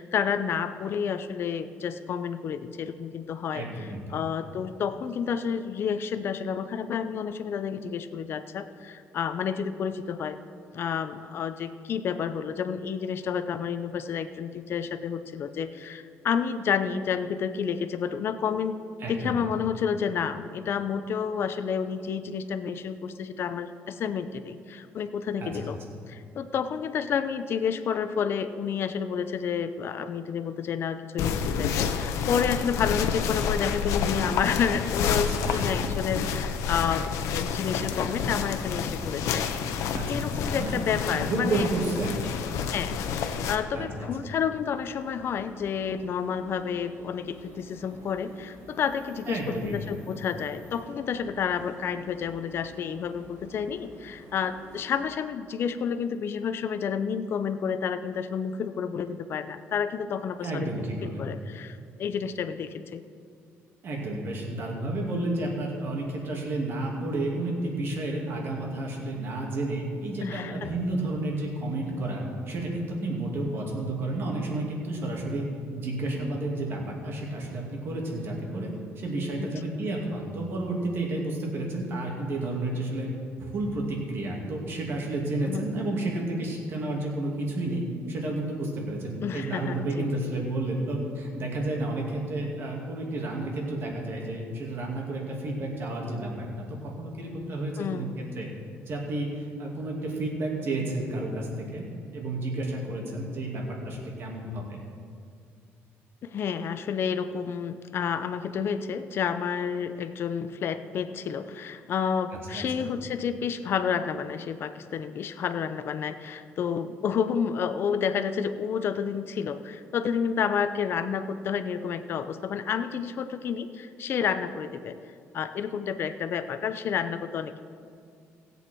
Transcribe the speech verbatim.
তারা না পড়েই আসলে জাস্ট কমেন্ট করে দিচ্ছে। এরকম কিন্তু হয়। আ তো তখন কিন্তু আসলে রিঅ্যাকশন টা আসলে আমার খারাপ হয়। আমি অনেক সময় তাদেরকে জিজ্ঞেস করি যে, "আচ্ছা" আ মানে যদি পরিচিত হয়, আম আ যে, "কি ব্যাপার হলো?" যেমন এই জিনিসটা হয়তো আমার ইউনিভার্সিটির একজন টিচারের সাথে হচ্ছিল যে, আমি জানি যে, আমি ভেতরে কি লিখেছি। বাট উনার কমেন্ট দেখে একদম, আমার মনে একদম। হচ্ছিল যে, না, এটা মোটেও আসলে উনি যেই জিনিসটা মেনশন করছে সেটা আমার অ্যাসাইনমেন্ট এ নেই। উনি কোথা থেকে আচ্ছা, দিল? আচ্ছা, আচ্ছা। তো তখন কিন্তু আসলে আমি জিজ্ঞেস করার ফলে উনি আসলে বলেছে যে, আ আমি এটা নিয়ে বলতে চাই না, কিছুই বলতে চাই নাই। পরে আসলে ভালোভাবে চেক করার পরে দেখা গেল উনি আমার অন্য স্কুল একজনের আ জিনিসের কমেন্ট আমার এখানে এসে করেছে। তো এরকম যে একটা ব্যাপার মানে পুরোপুরি বুঝতে পারছি। হ্যাঁ, আ তবে আচ্ছা, ভুল আচ্ছা। ছাড়াও কিন্তু অনেক সময় হয় যে নরমাল ভাবে অনেকে ক্রিটিসিজম করে। তো তাদেরকে জিজ্ঞেস হ্যাঁ, করলে কিন্তু হ্যাঁ। আসলে বোঝা যায়। তখন কিন্তু আসলে তারা আবার কাইন্ড হয়ে যায় বলে যে আসলে এইভাবে বলতে চাইনি। আ সামনাসামনি জিজ্ঞেস করলে কিন্তু বেশিরভাগ সময় যারা মিন কমেন্ট করে তারা কিন্তু আসলে মুখের উপরে বলে দিতে পারে না। তারা কিন্তু তখন আবার সরি একদমই ঠিক ফিল করে। বললেন। এই জিনিসটা আমি দেখেছি। একদমই। বেশ দারুণভাবে বললেন যে, আপনার অনেক ক্ষেত্রে আসলে না পড়ে কোনো একটি বিষয়ের আগামাথা আসলে না জেনে, এই যে একটা আ ভিন্ন ধরনের যে কমেন্ট করা, সেটা কিন্তু আপনি মোটেও পছন্দ করেন না। অনেক সময় কিন্তু সরাসরি জিজ্ঞাসাবাদের যে ব্যাপারটা, সেটা আসলে আপনি করেছেন যাতে করে সে বিষয়টা যেন জি। ক্লিয়ার হয়। তো পরবর্তীতে এটাই বুঝতে পেরেছেন তার কিন্তু এ ধরনের যে আসলে ভুল প্রতিক্রিয়া, তো সেটা আসলে হু, হু। জেনেছেন এবং সেখান থেকে শিক্ষা নেওয়ার যে কোনো কিছুই নেই, সেটাও কিন্তু বুঝতে পেরেছেন। বেশ দারুণভাবেই জি। কিন্তু আসলে বললেন। তো দেখা যায় না অনেক ক্ষেত্রে আ কোনো একটি রান্নার ক্ষেত্রেও দেখা যায় যে, সেটা রান্না করে একটা ফিডব্যাক চাওয়ার যে ব্যাপারটা। তো কখনো কি এরকমটা হয়েছে হুম। কোনো ক্ষেত্রে যে, আপনি আ কোনো একটা ফিডব্যাক চেয়েছেন কারো কাছ থেকে এবং জিজ্ঞাসা করেছেন যে, এই ব্যাপারটা আসলে কেমন হবে? হ্যাঁ, আসলে এরকম আ আমার ক্ষেত্রে হয়েছে যে, আমার একজন ফ্ল্যাটমেট ছিল। আ আচ্ছা, সে আচ্ছা। হচ্ছে যে বেশ ভালো রান্না বানায়। সে পাকিস্তানি বেশ ভালো রান্না বানায়। তো ওরকম আ ও দেখা যাচ্ছে যে ও যতদিন ছিল, ততদিন কিন্তু আমাকে রান্না করতে হয়নি এরকম একটা অবস্থা। মানে আমি জিনিসপত্র কিনি, সে রান্না করে দিবে। আ এরকম টাইপের একটা ব্যাপার। কারণ সে রান্না করতে অনেক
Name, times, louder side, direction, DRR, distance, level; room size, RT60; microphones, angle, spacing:
voice 1, 0.0-10.4 10.7-18.8 19.1-25.8 26.1-39.5 40.1-41.7 42.7-60.7 61.0-63.0 70.2-70.7 79.4-79.5 85.5-85.7 89.2-90.1 97.8-98.1 106.2-125.0 125.3-127.6, left 7 dB, 50° left, 10 dB, 0.6 m, -30 dB
voice 2, 3.5-4.2 19.0-19.4 25.4-25.7 35.1-35.6 39.9-42.3 43.7-44.3 49.3-49.8 60.4-61.3 63.8-75.5 75.7-78.7 79.0-83.1 83.4-98.5 98.9-101.9 102.1-104.8 112.5-112.7, right 2 dB, 50° right, -1 dB, 2.5 m, -31 dB
sound 1, 31.2-43.5, left 7 dB, 85° left, 0.8 m, -29 dB
sound 2, 36.3-55.0, left 1 dB, 80° right, 2.7 m, -50 dB
16.5 x 8.1 x 4.5 m, 2.3 s
cardioid pair, 130°, 5 cm